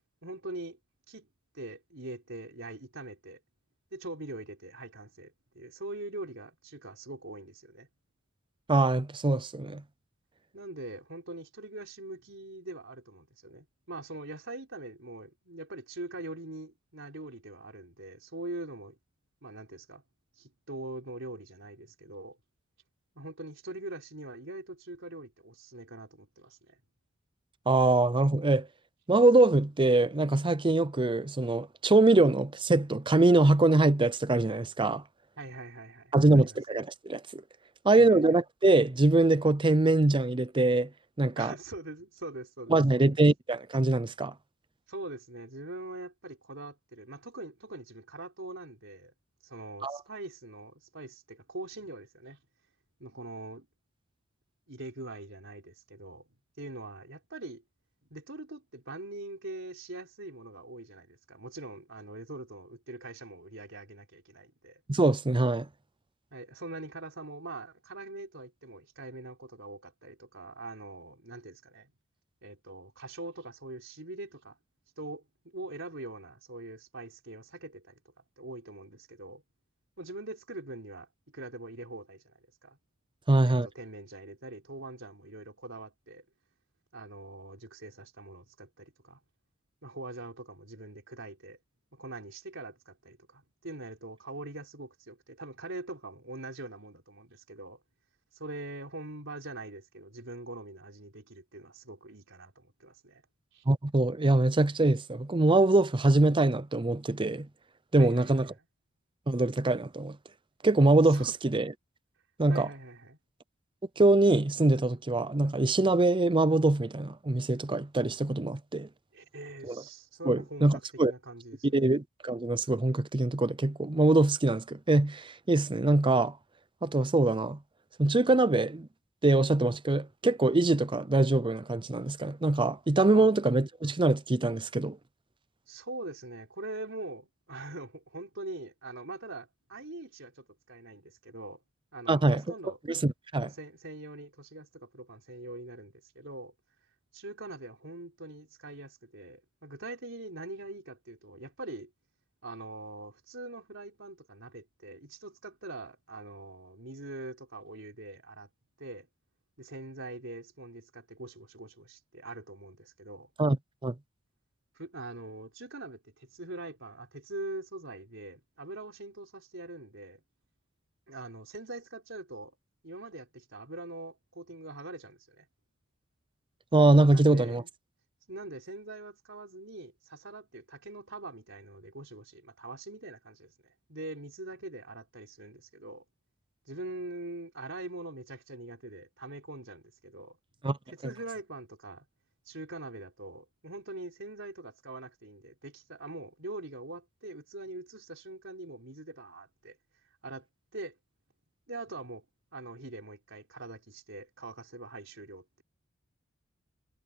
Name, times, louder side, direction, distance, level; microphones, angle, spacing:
voice 1, 0.2-0.8 1.1-1.3 1.5-3.4 3.9-7.9 10.5-19.0 19.4-20.0 20.4-22.4 23.2-26.8 35.4-36.2 36.4-36.6 37.9-38.4 41.4-42.8 44.9-49.1 49.4-52.4 53.0-53.7 54.7-56.3 56.6-57.6 58.1-64.8 66.3-71.9 72.4-74.6 75.0-77.9 78.4-79.4 80.0-81.1 81.3-82.3 82.6-82.8 83.4-86.2 86.9-89.2 89.8-91.6 91.9-97.8 98.3-103.2 103.5-103.6 108.0-108.3 111.1-111.4 112.5-113.2 119.1-121.8 133.1-133.3 135.7-141.6 141.9-142.8 143.4-146.5 147.1-151.9 152.4-158.5 158.8-159.1 159.6-163.3 164.8-170.2 171.1-172.5 172.8-175.5 177.0-177.7 178.3-186.0 186.7-190.4 190.9-192.0 192.5-199.8 200.2-200.5 200.7-200.9 201.7-202.2 202.5-205.6, right 2 dB, 65° right, 5.3 m, -43 dB
voice 2, 8.7-9.8 27.7-28.7 29.1-35.0 36.1-37.4 37.8-40.9 41.2-41.5 42.7-44.3 49.8-50.0 64.9-65.7 83.3-83.7 103.7-107.5 107.9-108.5 109.3-110.2 110.6-111.7 112.4-112.7 114.0-118.9 119.6-119.8 120.3-121.1 121.7-126.4 126.8-127.6 128.0-128.9 129.2-135.0 142.1-142.4 142.9-143.5 163.4-163.6 163.8-163.9 176.7-177.6 190.6-190.8, right 2 dB, 25° right, 0.6 m, -24 dB
head